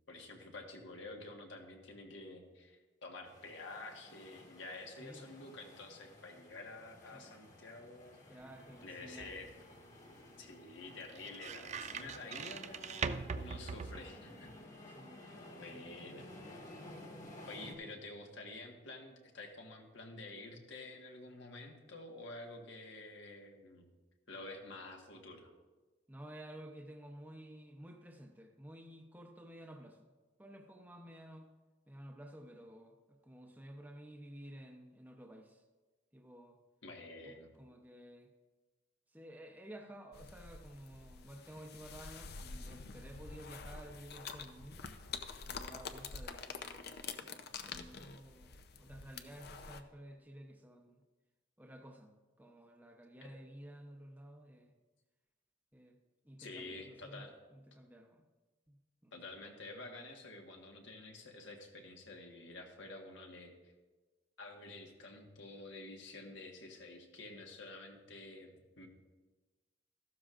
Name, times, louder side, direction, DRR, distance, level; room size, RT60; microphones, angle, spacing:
voice 1, 0.1-8.4 8.8-9.5 10.4-14.5 15.5-16.6 17.5-23.9 24.3-25.5 36.8-37.5 53.2-53.3 56.4-57.3 59.1-63.7 64.4-68.9, left 2 dB, 80° left, 2 dB, 1.5 m, -49 dB
sound 1, 3.2-17.7, left 1 dB, 45° left, 1.6 m, -55 dB
voice 2, 8.3-9.3 10.9-11.0 12.2-12.5 14.8-15.2 15.7-15.9 26.1-30.1 30.4-31.5 31.9-35.6 36.1-36.6 37.3-38.3 39.1-45.0 45.5-51.0 51.6-52.1 52.4-54.7 55.7-56.0 56.2-58.2 58.7-59.1, right 1 dB, 10° right, 2 dB, 0.7 m, -53 dB
sound 2, 8.4-14.6, right 5 dB, 40° right, 0.4 m, -44 dB
sound 3, 40.1-49.8, left 5 dB, 60° left, 0.6 m, -47 dB
14.5 x 12.5 x 2.5 m, 1.3 s
head